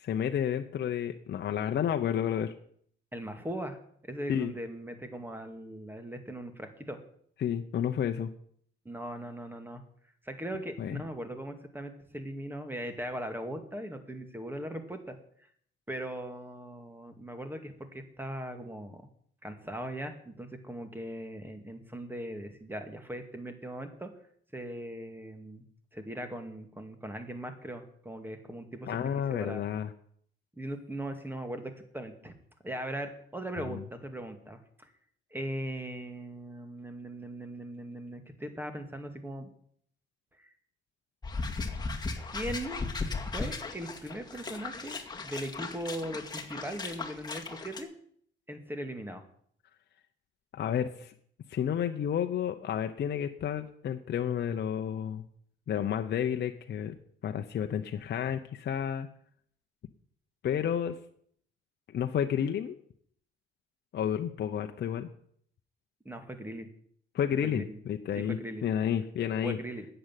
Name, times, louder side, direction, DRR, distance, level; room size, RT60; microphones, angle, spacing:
voice 1, 0.0-2.5 4.3-4.5 7.4-8.3 10.8-11.0 28.9-29.9 33.7-33.8 50.5-51.1 51.5-55.2 55.7-57.0 57.2-59.1 60.4-61.0 61.9-62.8 63.9-65.1 67.1-69.6, left 9 dB, 60° left, 6 dB, 0.9 m, -31 dB
voice 2, 3.1-3.8 4.0-7.0 8.8-9.8 10.2-15.2 15.9-19.0 19.4-24.1 24.5-25.6 25.9-29.7 30.6-32.3 32.6-34.9 35.3-39.5 40.4-40.5 42.3-42.8 43.3-47.9 48.5-49.2 66.0-66.7 67.4-67.8 68.2-68.7 69.4-69.9, right 1 dB, 10° right, 7 dB, 2.2 m, -39 dB
sound 1, 41.2-47.8, left 3 dB, 20° left, 2.1 m, -37 dB
10.0 x 8.0 x 9.1 m, 0.63 s
cardioid pair, 90°, 20 cm